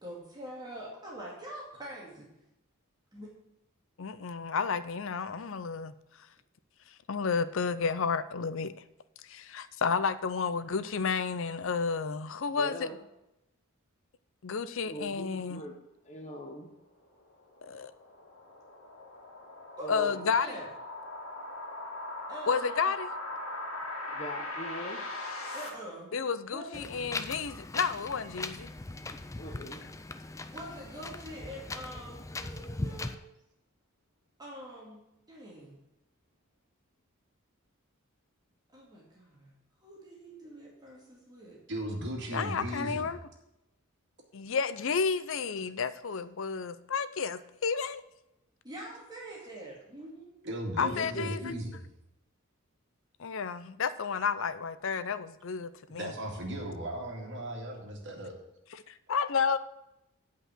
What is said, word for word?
go tell her. I'm like, y'all crazy. Mm-mm. I like it, you know, I'm a little, I'm a little thug at heart a little bit. So I like the one with Gucci Mane and, uh, who was yeah. it? Gucci yeah, and, you know, uh, uh Gotti. Was it Gotti? Yeah. Mm-hmm. It was Gucci and Jeezy. No, it wasn't Jeezy. Mm-hmm. Was it Gucci and, um, um, dang. Oh my God. Who did he do that versus with? It was Gucci and Jeezy. I can't even remember. Yeah, Jeezy. That's who it was. Thank you, Steven. Y'all said that. Mm-hmm. I said Jeezy. Yeah, that's the one I like right there. That was good to me. That's unforgivable. I don't even know how y'all messed that up. I know.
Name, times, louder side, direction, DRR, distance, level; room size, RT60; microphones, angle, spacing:
voice 1, 0.0-2.3 3.1-3.3 19.8-20.7 22.3-22.9 25.5-26.2 26.5-26.9 30.5-33.3 34.4-35.0 35.3-35.8 38.7-39.5 39.8-41.6 48.6-50.3, right 1 dB, 20° right, -4 dB, 2.3 m, -44 dB
voice 2, 4.0-5.9 7.1-8.7 9.2-12.9 14.4-15.6 17.6-17.9 19.9-20.5 22.5-23.1 26.1-28.7 42.3-43.2 44.3-48.0 50.8-51.5 53.2-56.1 58.7-59.6, left 5 dB, 65° left, 14 dB, 0.6 m, -31 dB
voice 3, 12.5-13.0 14.8-15.7 16.0-16.7 19.7-20.2 24.1-25.0 26.9-27.2 29.0-29.8 50.8-51.8, equal, 35° left, 1 dB, 1.0 m, -41 dB
sound 1, 17.0-25.7, left 2 dB, 85° left, 2.4 m, -40 dB
Wind, 26.7-33.1, left 2 dB, 15° left, 0.5 m, -39 dB
voice 4, 41.7-43.1 50.4-51.7 55.9-58.3, right 1 dB, 60° right, 1 dB, 2.3 m, -37 dB
8.8 x 5.4 x 7.4 m, 0.89 s
head